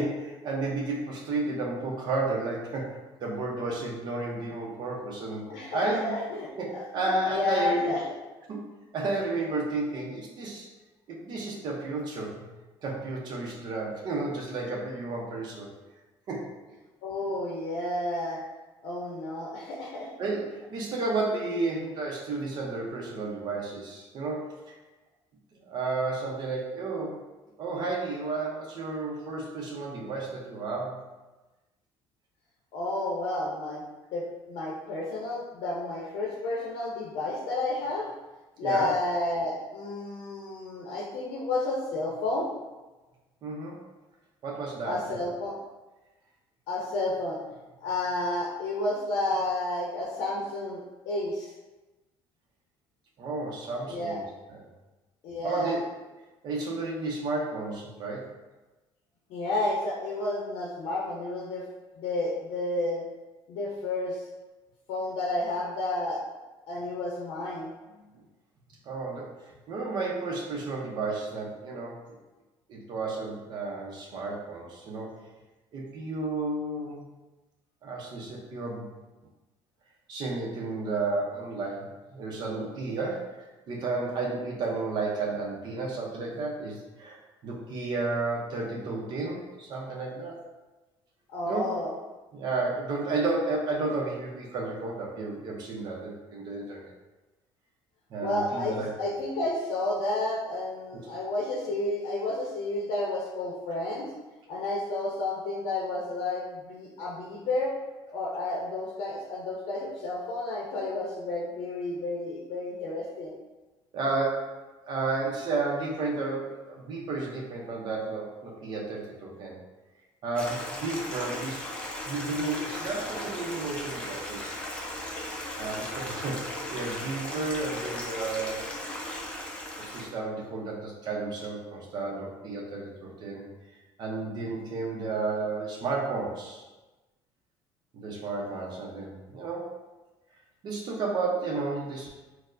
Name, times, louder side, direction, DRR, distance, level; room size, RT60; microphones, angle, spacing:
voice 1, 0.0-6.1 6.6-7.9 8.5-8.7 8.9-10.7 11.1-12.4 12.8-15.7 16.3-16.5 20.2-24.8 25.7-27.2 27.6-31.0 38.6-38.9 43.4-43.8 44.4-45.0 53.2-54.3 54.5-54.6 55.4-55.8 56.4-58.3 68.8-72.0 72.7-75.2 75.7-77.1 77.8-78.9 80.1-90.4 91.5-91.7 92.3-96.9 98.1-98.9 113.9-119.6 120.2-121.6 122.1-124.5 125.6-128.7 129.8-133.4 134.0-136.6 137.9-139.7 140.6-142.1, right 3 dB, 50° right, -1 dB, 0.6 m, -32 dB
voice 2, 5.5-8.0 17.0-18.4 18.8-20.1 32.7-33.8 34.1-38.1 38.6-42.5 44.9-45.6 46.7-47.4 47.8-50.8 51.1-51.5 53.9-54.2 55.2-55.8 59.3-61.6 62.0-63.0 63.5-64.3 64.9-66.2 66.7-67.7 91.3-91.9 98.2-104.1 104.5-107.7 108.1-113.3, left 2 dB, 80° left, -4 dB, 0.6 m, -31 dB
Stream, 120.3-130.1, left 1 dB, 10° left, 0.5 m, -37 dB
4.3 x 2.0 x 2.5 m, 1.1 s
cardioid pair, 125°, 9 cm